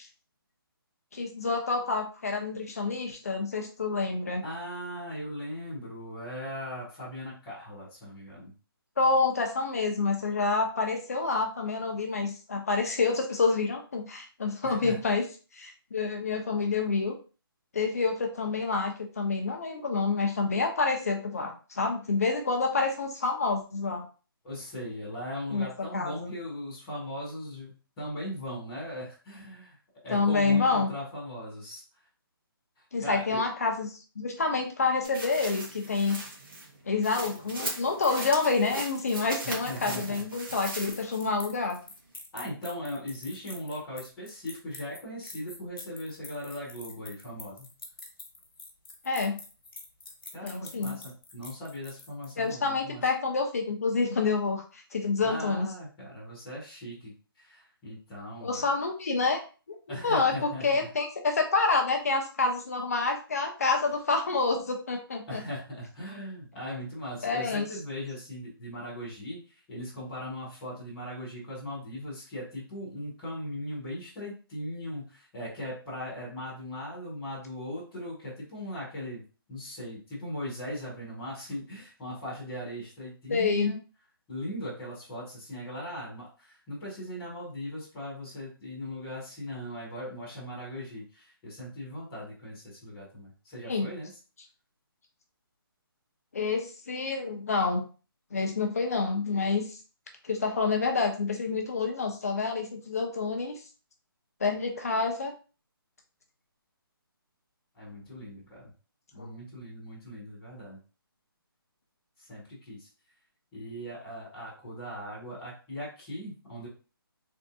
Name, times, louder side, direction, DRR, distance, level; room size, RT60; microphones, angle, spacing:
voice 1, 1.1-4.4 9.0-15.2 15.5-17.2 17.7-24.1 25.5-25.7 25.9-26.3 30.1-30.9 32.9-36.2 36.9-41.8 49.0-49.4 50.4-51.0 52.4-55.7 58.4-59.4 59.7-59.8 60.0-65.4 67.2-67.7 83.3-83.8 93.7-93.9 96.3-97.9 98.3-99.8 100.2-103.6 104.4-105.3 109.2-109.3, left 4 dB, 40° left, 4 dB, 0.6 m, -28 dB
voice 2, 4.4-8.5 14.6-15.0 24.4-29.8 30.0-31.8 33.0-33.4 39.4-40.7 42.3-47.7 50.3-53.0 55.2-58.6 59.9-60.9 65.3-79.2 79.5-83.8 84.3-94.1 107.7-108.7 109.1-110.8 112.2-112.9 113.5-116.7, equal, ahead, -17 dB, 0.3 m, -39 dB
sound 1, 35.0-41.4 41.8-41.9, right 2 dB, 65° right, 1.4 m, -39 dB
sound 2, 40.3-52.5, left 3 dB, 70° left, 1.2 m, -46 dB
3.5 x 2.5 x 2.6 m, 0.35 s
hypercardioid pair, 175°, 13 cm